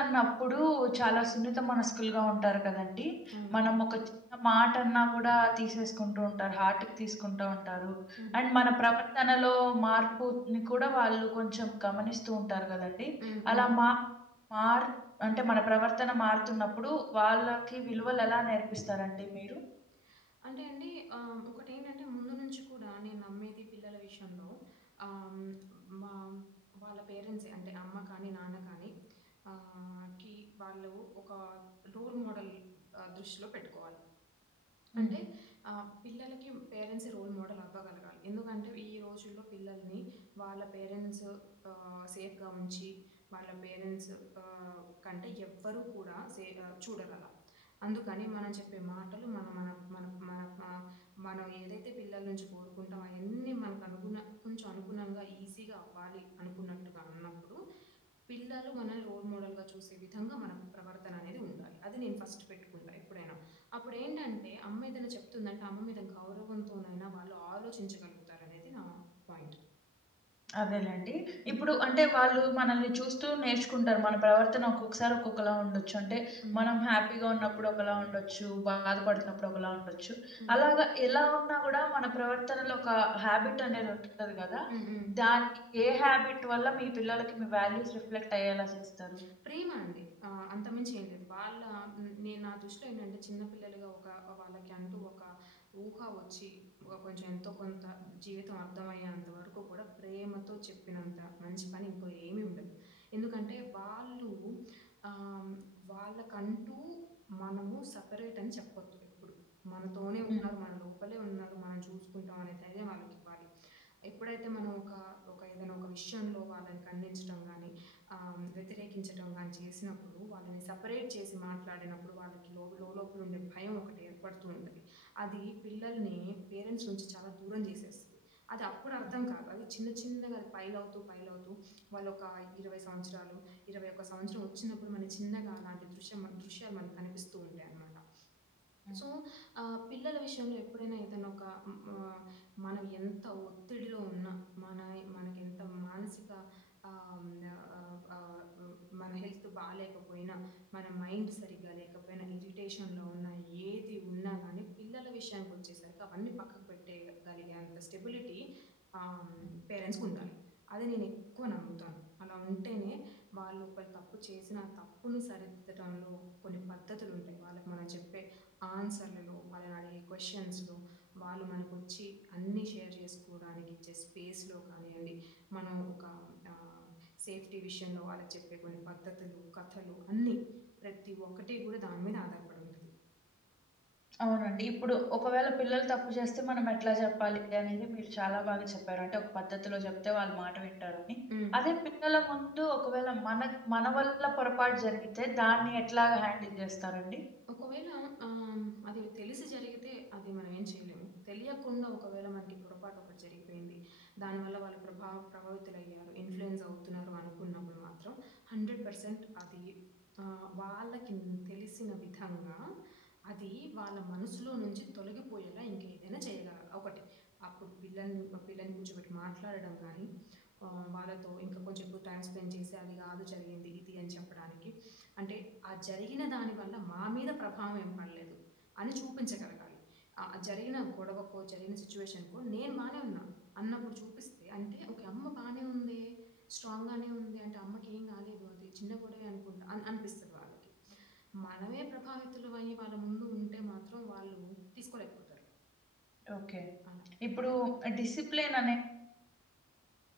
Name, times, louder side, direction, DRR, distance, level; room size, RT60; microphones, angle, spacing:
voice 1, 0.0-4.0 4.3-13.1 13.5-13.9 14.5-14.9 15.2-19.6 34.9-35.1 70.5-84.7 85.1-85.4 85.7-89.2 110.3-110.4 138.9-139.0 184.2-191.2 191.5-191.8 192.0-197.2 246.3-246.7 247.2-248.8, equal, ahead, 1 dB, 1.4 m, -31 dB
voice 2, 3.3-3.7 8.2-8.5 13.2-13.7 20.0-26.4 26.7-32.6 32.9-34.0 35.0-41.4 41.6-42.9 43.3-58.0 58.3-69.0 69.3-69.5 71.5-71.6 76.4-76.7 80.4-80.6 84.7-85.1 89.2-107.0 107.3-108.8 109.2-109.3 109.6-128.0 128.3-138.3 138.9-160.3 160.7-161.1 161.4-180.4 180.8-182.7 191.3-191.5 197.5-209.7 210.2-228.4 228.8-233.3 233.6-236.1 236.5-240.6 240.8-245.4 246.8-247.0, right 1 dB, 65° right, 4 dB, 1.7 m, -44 dB
15.5 x 11.5 x 2.2 m, 0.81 s
head